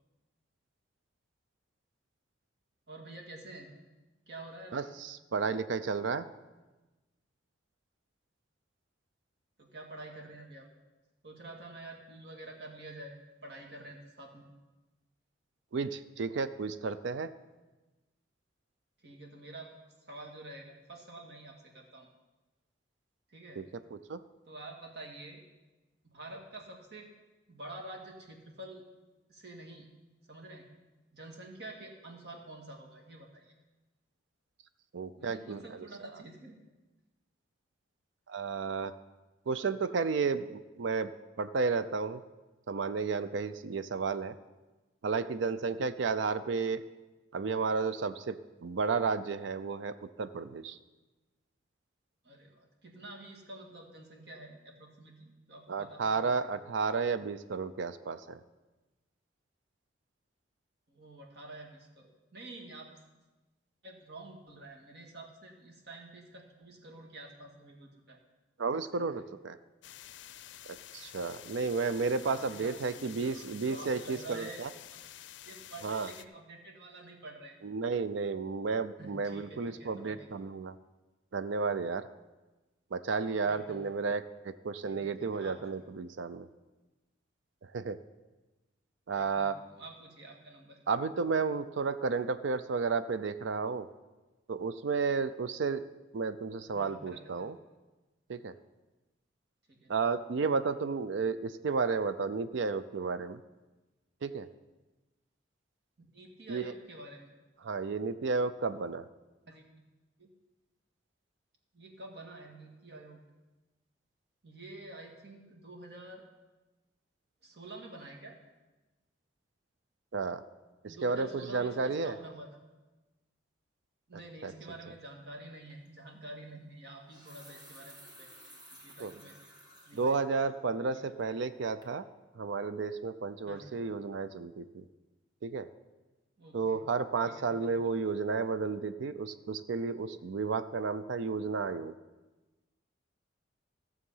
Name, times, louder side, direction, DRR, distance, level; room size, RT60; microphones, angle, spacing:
voice 1, 2.9-3.7 4.3-4.8 9.6-10.7 11.2-13.1 13.4-14.5 19.0-19.7 20.0-22.1 23.3-23.6 24.5-25.4 26.0-27.1 27.5-28.8 29.3-29.9 30.3-30.7 31.1-33.5 35.1-36.6 52.2-56.6 60.9-62.9 63.8-68.2 68.7-69.1 72.2-74.6 74.9-75.0 75.5-77.6 79.0-80.3 83.4-83.9 84.8-85.7 89.1-90.8 96.7-97.5 99.7-99.9 106.0-107.3 109.5-109.7 110.2-110.3 111.7-113.2 114.4-116.2 117.4-118.4 120.9-122.5 124.1-129.4 129.9-130.4 130.8-131.3 133.5-133.7 136.4-136.8 137.2-137.7, right 2 dB, 60° right, 0 dB, 1.9 m, -48 dB
voice 2, 4.7-6.3 15.7-17.3 23.6-23.7 23.9-24.2 34.9-35.8 38.3-38.9 39.5-41.1 41.4-42.2 42.7-44.3 45.0-46.8 47.3-48.4 48.6-50.8 55.7-58.4 68.6-69.6 70.9-74.7 75.8-76.1 77.6-80.8 81.3-82.1 82.9-86.5 87.6-88.0 89.1-89.6 90.9-93.9 94.5-95.8 96.1-97.6 98.3-98.5 99.9-103.4 104.2-104.5 106.5-106.7 107.6-109.0 120.1-120.4 120.8-122.1 124.4-124.5 129.0-129.1 129.9-132.1 132.4-134.8 135.4-135.7 136.5-141.9, right 4 dB, 80° right, 12 dB, 0.5 m, -32 dB
sound 1, 69.8-76.3, left 12 dB, 75° left, 0.4 m, -50 dB
sound 2, 125.7-125.9 126.9-130.2 130.6-130.7 131.3-131.6 131.8-132.0, right 1 dB, 20° right, 1.6 m, -54 dB
14.5 x 7.0 x 5.5 m, 1.1 s
head